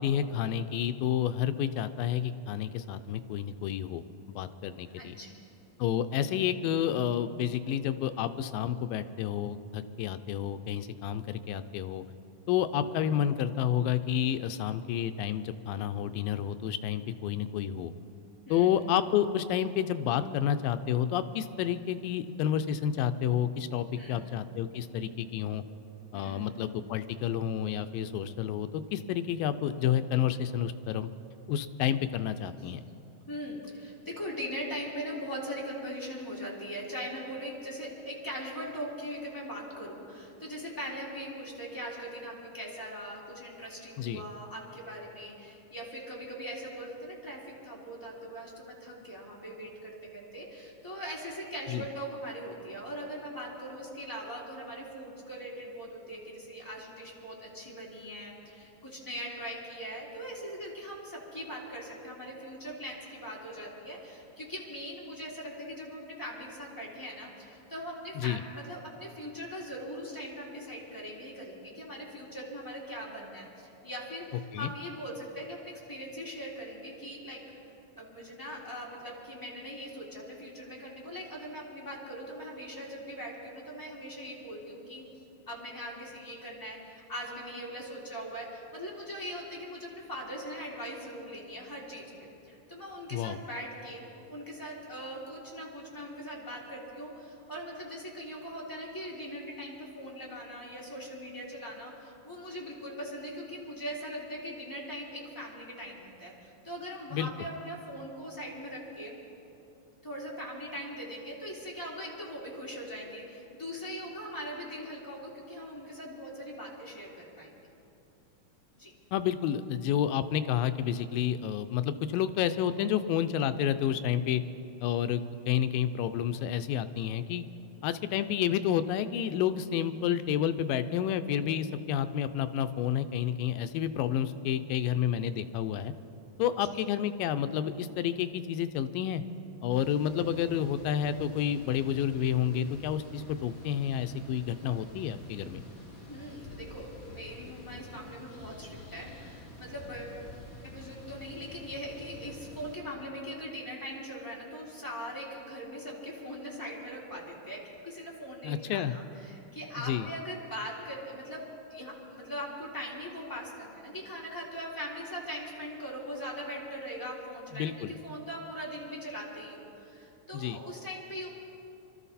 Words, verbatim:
होती है खाने की तो हर कोई चाहता है कि खाने के साथ में कोई न कोई हो बात करने के लिए। अच्छा। तो ऐसे ही एक अ, बेसिकली जब आप शाम को बैठते हो, थक के आते हो, कहीं से काम करके आते हो, तो आपका भी मन करता होगा कि अ, शाम के टाइम जब खाना हो, डिनर हो तो उस टाइम पे कोई न कोई हो। तो हुँ। आप उस टाइम पे जब बात करना चाहते हो, तो आप किस तरीके की कन्वर्सेशन चाहते हो? किस टॉपिक पे आप हुँ, चाहते हो किस तरीके की हों? अ, हुँ। मतलब पॉलिटिकल हों या फिर सोशल हो, तो किस तरीके की आप जो है कन्वर्सेशन उस तरफ उस टाइम पे करना चाहती हैं? हुँ। देखो डिनर टाइम पे ना बहुत सारी कन्वर्सेशन हो जाती है। चाहे मैं बोलूँ एक जैसे एक कैजुअल टॉक की अगर मैं बात करूँ, तो जैसे पहले हम यही पूछते हैं कि आज का दिन आपका कैसा रहा? कुछ इंटरेस्टिंग जी, हुआ आपके बारे में? या फिर कभी-कभी ऐसे बोल देते हैं ना ट्रैफिक था बहुत आते हुए, आज तो मैं थक गया वहाँ पे वेट करते-करते। तो ऐसे-ऐसे जी। कैजुअल टॉक हमारी होती है। और अगर मैं बात करूँ इसके अलावा अगर हमारे फूड्स को रिलेटेड बहुत होती है कि जैसे ये आज डिश बहुत अच्छी बनी है, कुछ नया ट्राई किया है, तो ऐसे-ऐसे करके हम सबकी बात कर सकते हैं, हमारे फ्यूचर प्लान्स की बात हो जाती है। क्योंकि मेन मुझे ऐसा लगता है कि जब हम अपनी फैमिली के साथ बैठे हैं ना, तो हम अपने जी, फैम मतलब अपने फ्यूचर का ज़रूर उस टाइम पे हम डिसाइड करेंगे ही करेंगे कि हमारे फ्यूचर में हमारा क्या बनना है। या फिर ओके। हम ये बोल सकते हैं कि अपने एक्सपीरियंसेस शेयर करेंगे कि लाइक अ, मुझे ना अ, मतलब कि मैंने ना ये सोचा अपने फ्यूचर में करने को। लाइक अगर मैं अपनी बात करूँ तो मैं हमेशा जब भी बैठती हूँ ना, तो मैं हमेशा यही बोलती हूँ कि अब मैंने आगे से ये करना है, आज मैंने ये वाला सोचा हुआ है। मतलब मुझे ये होता है कि मुझे अपने फादर से ना एडवाइस ज़रूर लेनी है हर चीज़ में। तो मैं उनके साथ वॉव! बैठ के उनके साथ अ, कुछ ना कुछ मैं उनके साथ बात करती हूँ। और मतलब जैसे कइयों को होता है ना कि डिनर के टाइम पे फ़ोन लगाना या सोशल मीडिया चलाना, वो मुझे बिल्कुल पसंद है, क्योंकि मुझे ऐसा लगता है कि डिनर टाइम एक फैमिली का टाइम होता है। तो अगर हम वहाँ पे बिल्कुल, अपना फ़ोन को साइड में रख के थोड़ा-सा फैमिली टाइम दे देंगे, तो इससे क्या होगा, एक तो वो भी खुश हो जाएँगे, दूसरा ये होगा हमारा भी दिल हल्का होगा क्योंकि हम उनके साथ बहुत सारी बातें शेयर कर पाएँगे। जी। हाँ, बिल्कुल, जो आपने कहा कि बेसिकली अ, मतलब कुछ लोग तो ऐसे होते हैं जो फ़ोन चलाते रहते हैं उस टाइम पे और कहीं न कहीं प्रॉब्लम्स ऐसी आती हैं कि आज के टाइम पे ये भी तो होता है कि लोग सिंपल टेबल पे बैठे हुए हैं, फिर भी सबके हाथ में अपना-अपना फ़ोन है, कहीं न कहीं ऐसी भी प्रॉब्लम्स कई कई घर में मैंने देखा हुआ है। तो आपके जी। घर में क्या मतलब इस तरीके की चीज़ें चलती हैं? और मतलब अगर होता है तो कोई बड़े-बुजुर्ग भी होंगे, तो क्या उस चीज़ को टोकते हैं या ऐसी कोई घटना होती है आपके घर में? हुँ, देखो मेरी मम्मा इस मामले में बहुत स्ट्रिक्ट है। मतलब बड़े-बुज़ुर्ग तो नहीं, लेकिन ये है कि इस फ़ोन के मामले में कि अगर डिनर टाइम चल रहा है ना, तो सारे के घर में सबके फ़ोन ना साइड में रखवा देते हैं कि किसी ने फ़ोन नहीं अच्छा, उठाना। कि जी, आपने अगर बात करनी मतलब यहाँ मतलब आपको टाइम ही वो पास करना है ना, कि खाना खाते हो आप फैमिली के साथ टाइम स्पेंड करो, वो ज़्यादा बेटर रहेगा आप फ़ोन चलाएँ, क्योंकि बिल्कुल, फ़ोन तो आप पूरा दिन भी चलाते ही हो। तो जी। उस टाइम पे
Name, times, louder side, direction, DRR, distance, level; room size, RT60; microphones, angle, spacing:
voice 1, 0.0-4.0 4.3-5.2 5.8-12.0 12.5-17.9 18.5-25.6 26.1-31.1 31.5-32.8 44.0-44.2 51.7-51.9 68.2-68.4 74.5-74.7 93.1-93.4 107.1-107.3 119.1-124.4 124.8-127.4 127.8-135.9 136.4-139.2 139.6-145.6 158.4-159.0 159.8-160.1 167.5-167.9 170.3-170.6, left 10 dB, 85° left, 11 dB, 2.3 m, -30 dB
voice 2, 4.9-5.3 18.5-18.7 23.9-24.3 24.9-25.1 26.1-26.4 33.3-77.4 78.0-85.0 85.5-94.0 94.3-109.1 110.0-117.7 118.7-118.9 146.0-150.2 150.6-161.4 161.7-171.3, equal, 5° left, -4 dB, 1.8 m, -41 dB
sound 1, 139.7-152.8, left 1 dB, 40° left, 2.9 m, -48 dB
25.0 x 13.0 x 4.2 m, 2.9 s
omnidirectional pair, 3.9 m